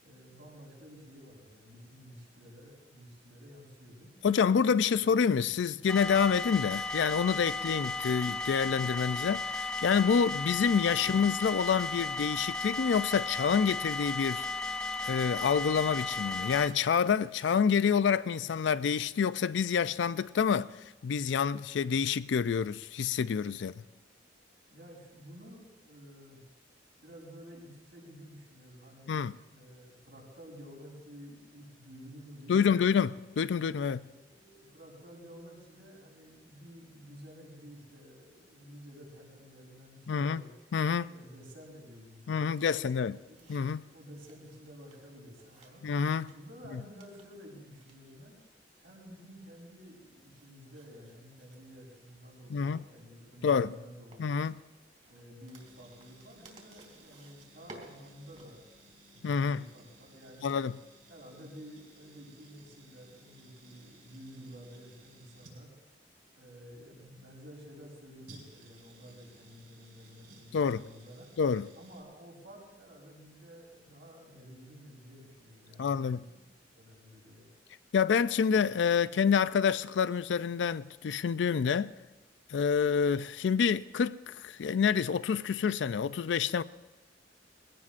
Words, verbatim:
e, bambaşka bir şeyi var. Yani ikili ilişkilere, ilişkilere yansıyor değil mi? Hocam burada bir şey sorayım mı? Siz gene devam edin de. Yani onu da ekleyin e, değerlendirmenize. Yani bu bizim yaşımızla olan bir değişiklik mi yoksa çağın getirdiği bir e, algılama biçimi mi? Yani çağda çağın gereği olarak mı insanlar değişti yoksa biz yaşlandık da mı biz yan şey değişik görüyoruz, hissediyoruz ya da? Ya şu- bunu e, biraz böyle iç içe gibi düşünüyorum. Hani Hmm. e, fraktal geometriyi hiç duydunuz mu Duydum, bilmiyorum. duydum. Duydum, duydum, evet. Fraktal geometride hani bir düzene, bir işte düz ya da çemberden Hı hı. ziyade Hı hı. e, desen diyoruz Hı hı. biz. Desen, evet. Hı hı. O desenin içinde başka bir desen falan. Hı hı. Burada da hani biraz şöyle gibi düşünüyorum ben. Hem bizim kendi içimizde yani kendi yaşımızdan Hı hı. dolayı, kendi Doğru. imkanlarından Hı dolayı hı. e, bir farklılık var. Hem de yani çağ anlamında da bir Hı hı. farklılık var. Ama yani Anladım. herhalde bir önceki nesiller, önceki yüzyıllarda yaşayan insanlar e, benzer şeyler söyleyecektir. Yani onlar da kendilerine benzer şeyler Doğru. söylüyorlar. Doğru. Ama o fark herhalde bizde daha belirgindir diye düşünüyorum. Yani benim Anladım. öyle görüyorum. Ya ben şimdi e, kendi arkadaşlıklarım üzerinden düşündüğümde e, şimdi bir kırk neredeyse otuz küsür sene otuz beşten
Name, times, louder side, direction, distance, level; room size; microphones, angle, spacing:
voice 1, 0.0-4.1 5.0-5.1 24.7-26.4 27.0-29.2 29.5-32.9 34.0-40.5 41.0-43.4 43.9-45.9 46.3-48.4 48.8-54.4 55.1-58.6 59.1-60.6 61.1-65.7 66.4-71.3 71.7-76.5 76.7-77.5, equal, 80° right, 6.0 m, -51 dB
voice 2, 4.2-14.5 15.0-20.7 21.0-23.8 29.1-29.3 32.5-34.1 40.1-40.4 40.7-41.1 42.3-43.2 43.5-43.8 45.8-46.3 46.7-46.8 52.5-52.9 53.4-53.7 54.2-54.6 59.2-59.6 60.4-60.7 70.5-70.8 71.4-71.7 75.8-76.2 77.9-81.9 82.5-86.6, left 6 dB, 70° left, 0.4 m, -28 dB
Belgian Railroad Crossing Alarm Sound, 5.9-16.7, left 3 dB, 5° left, 0.8 m, -35 dB
sound 1, 42.4-58.7, right 2 dB, 45° right, 2.6 m, -59 dB
sound 2, 55.5-72.0, right 2 dB, 60° right, 6.1 m, -59 dB
21.5 x 17.0 x 2.5 m
head